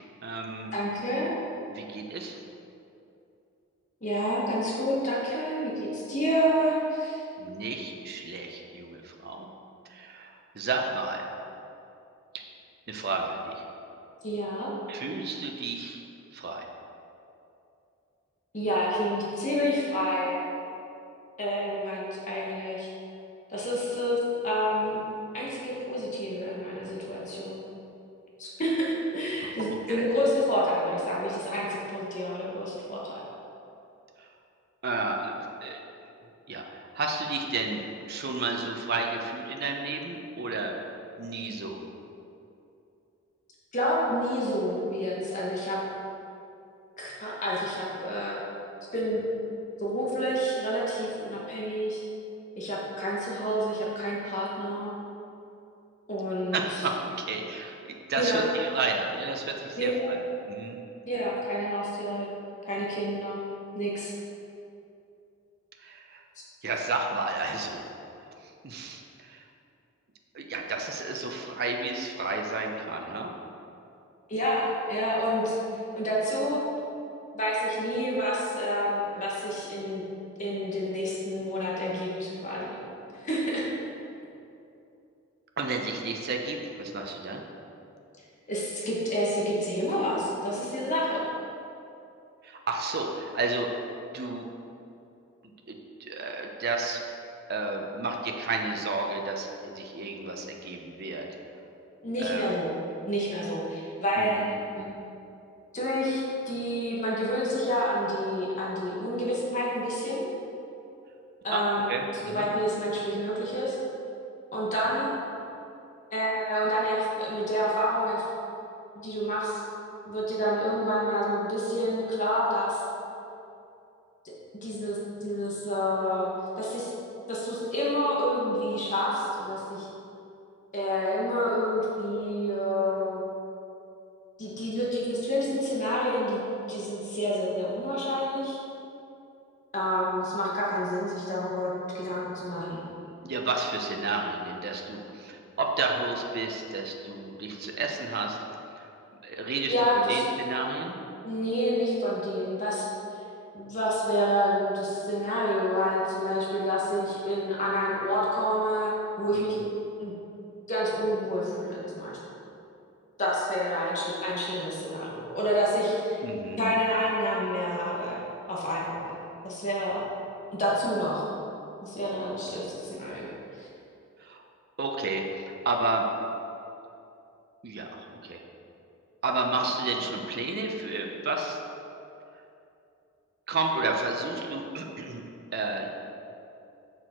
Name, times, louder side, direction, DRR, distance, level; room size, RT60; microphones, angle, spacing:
voice 1, 0.2-0.7 1.7-2.4 7.4-9.5 9.8-11.2 12.9-13.6 14.9-16.0 16.3-16.7 29.4-30.0 34.2-34.3 34.8-35.8 36.5-37.8 38.1-40.7 41.2-41.8 56.5-60.8 65.8-66.2 66.6-67.8 68.4-69.4 70.3-73.3 85.6-87.4 92.4-93.8 94.1-94.5 95.7-95.8 96.1-97.0 97.5-101.3 102.2-102.6 104.2-104.5 111.5-112.5 114.7-114.9 143.2-148.4 148.8-148.9 149.2-149.7 150.0-151.0 159.3-159.4 166.2-166.7 174.2-174.4 174.8-176.1 177.6-178.4 179.2-181.6 183.5-185.2 185.5-185.9, right 3 dB, 50° right, 2 dB, 0.7 m, -32 dB
voice 2, 0.7-1.3 4.0-7.2 14.2-14.7 18.5-20.4 21.4-22.9 23.5-24.2 24.4-25.0 25.3-27.6 28.4-33.2 43.7-45.8 47.0-48.4 48.9-49.2 49.8-52.0 52.6-54.9 56.1-56.6 58.2-58.4 59.8-60.1 61.1-62.3 62.7-63.4 63.7-64.1 74.3-75.6 75.9-76.6 77.3-80.0 80.4-82.7 83.1-83.7 88.5-91.3 102.0-102.7 103.1-104.4 104.8-104.9 105.7-110.3 111.4-111.9 112.3-113.8 114.5-115.1 116.1-118.2 119.0-119.6 120.0-122.8 124.6-126.3 126.6-126.9 127.3-129.9 130.7-133.2 134.4-136.4 136.7-138.6 139.7-142.8 149.7-150.2 151.2-152.9 153.5-159.6 160.0-160.1 160.7-162.2 163.2-166.2 166.6-168.2 168.5-169.2 169.4-170.0 170.5-171.2 171.8-173.3 173.6-173.7, equal, 40° left, -4 dB, 1.3 m, -28 dB
6.7 x 6.2 x 4.4 m, 2.7 s
head